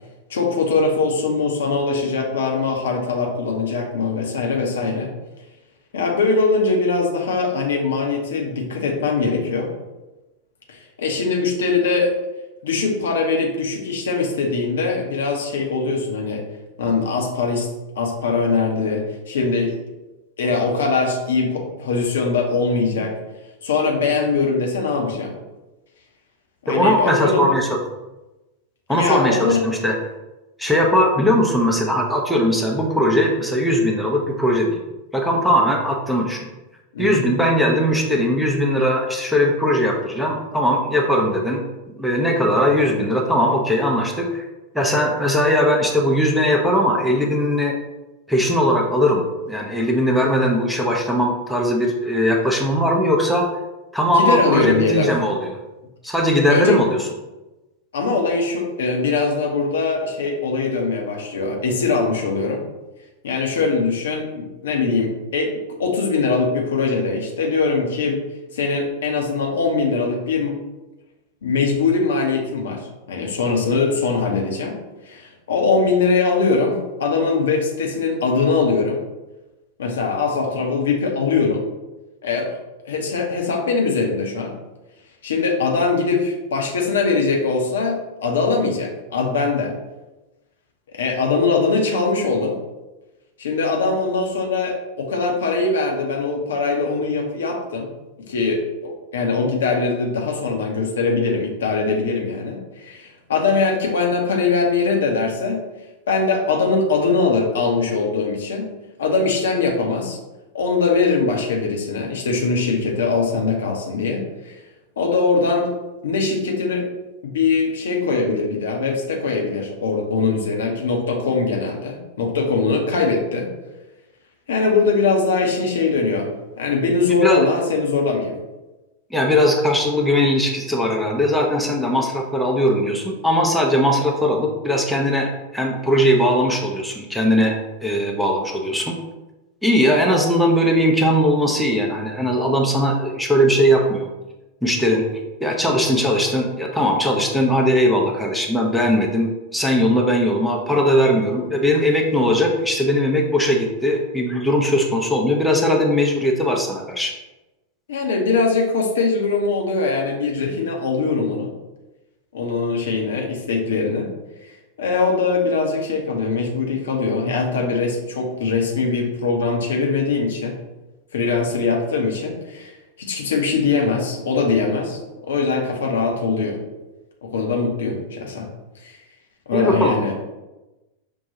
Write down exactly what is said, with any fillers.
Çok fotoğraf olsun mu, sana ulaşacaklar mı, haritalar kullanacak mı vesaire vesaire. Yani böyle olunca biraz daha hani maliyete dikkat etmem gerekiyor. E şimdi müşteri de düşük para verip düşük işlem istediğinde biraz şey oluyorsun hani lan az para az para önerdi. Şimdi e, o kadar iyi pozisyonda olmayacak. Sonra beğenmiyorum dese ne yapacağım? E onu yani, mesela sormaya çalıştım. Onu sormaya çalıştım işte. Şey yapabiliyor musun mesela? Atıyorum mesela bu proje mesela yüz bin liralık bir proje değil. Rakam tamamen attığımı düşün. yüz bin ben geldim müşteriyim. yüz bin lira işte şöyle bir proje yaptıracağım. Tamam yaparım dedin. Böyle ne kadar? yüz bin lira. Tamam okey anlaştık. Ya sen mesela ya ben işte bu yüz bine yaparım ama elli binini peşin olarak alırım. Yani elli binini vermeden bu işe başlamam tarzı bir e, yaklaşımın var mı? Yoksa tamamen proje bitince mi oluyor? Sadece giderleri mi alıyorsun? Ama olay şu, biraz da burada şey olayı dönmeye başlıyor. Esir almış oluyorum. Yani şöyle düşün, ne bileyim otuz bin liralık bir projede işte diyorum ki senin en azından on bin liralık bir mecburi maliyetin var. Hani sonrasını son halledeceğim. O on bin lirayı alıyorum. Adamın web sitesinin adını alıyorum. Mesela Asaf Travel V I P'i alıyorum. E, hesap benim üzerimde şu an. Şimdi adam gidip başkasına verecek olsa adı alamayacak. Ad bende. E, adamın adını çalmış oldum. Şimdi adam ondan sonra o kadar parayı verdi. Ben o parayla onu yap yaptım. Ki yani o giderleri de daha sonradan gösterebilirim, iptal edebilirim yani. Adam eğer ki benden parayı vermeyi reddederse ben de adamın adını alır almış olduğum için. Adam işlem yapamaz. Onu da veririm başka birisine. İşte şunun şirketi al sende kalsın diye. O da oradan ne şirketini bir şey koyabilir bir daha, web site koyabilir onun üzerine ki .com genelde. .com'unu kaybetti. Yani burada biraz daha işin şey dönüyor. Yani beni zorlama, seni zorlamayayım. Yani biraz karşılıklı güven ilişkisi var herhalde. Zaten sen de masrafları alıyorum diyorsun. Ama sadece masraflar alıp biraz kendine hem projeyi bağlamış oluyorsun, kendine e, bağlamış oluyorsun. İyi ya en azından böyle bir imkanın olması iyi yani. Hani en az adam sana şöyle bir şey yapmıyor. Müşterin ya çalıştın çalıştın ya tamam çalıştın hadi eyvallah kardeşim ben beğenmedim sen yoluna ben yoluma para da vermiyorum ve benim emek ne olacak işte benim emek boşa gitti bir durum söz konusu olmuyor biraz herhalde bir mecburiyeti var sana karşı. Yani birazcık hostage durumu oluyor yani bir rehine alıyorum onu onun şeyine isteklerini e, o da birazcık şey kalıyor mecburi kalıyor yani tabii res çok resmi bir program çevirmediğim için freelancer yaptığım için hiç kimse bir şey diyemez, o da diyemez. O yüzden kafa rahat oluyor. O konuda mutluyum şahsen. Öyle yani.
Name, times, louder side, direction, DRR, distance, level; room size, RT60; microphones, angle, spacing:
voice 1, 0.3-5.1 5.9-9.7 10.7-12.1 12.6-16.4 16.8-17.7 18.0-19.8 20.4-23.1 23.6-25.3 26.6-27.5 28.9-29.6 36.9-37.2 54.1-55.1 56.5-56.8 57.9-62.6 63.2-65.5 65.8-68.2 68.5-70.5 71.4-74.7 75.1-79.0 79.8-81.6 82.2-82.5 82.9-84.5 85.2-89.7 90.9-92.6 93.4-97.9 98.3-105.6 106.1-108.7 109.0-110.2 110.5-114.6 115.0-115.7 116.0-116.9 117.2-123.5 124.5-126.3 126.6-128.3 157.9-161.5 162.3-164.1 164.4-164.5 164.8-170.5 171.1-176.6 177.2-178.4 178.8-179.0 179.5-180.1, left 4 dB, 65° left, 1 dB, 0.7 m, -21 dB
voice 2, 26.7-27.7 28.9-30.0 30.6-34.8 35.1-36.5 37.0-41.6 42.0-44.5 44.7-47.7 48.3-53.4 53.9-55.5 56.0-57.1 127.2-127.5 129.1-139.0 139.6-144.1 144.6-145.0 145.4-157.1 179.5-179.9, equal, ahead, -1 dB, 0.6 m, -19 dB
5.4 x 2.3 x 2.8 m, 1.1 s
figure-of-eight pair, 90°, 0 cm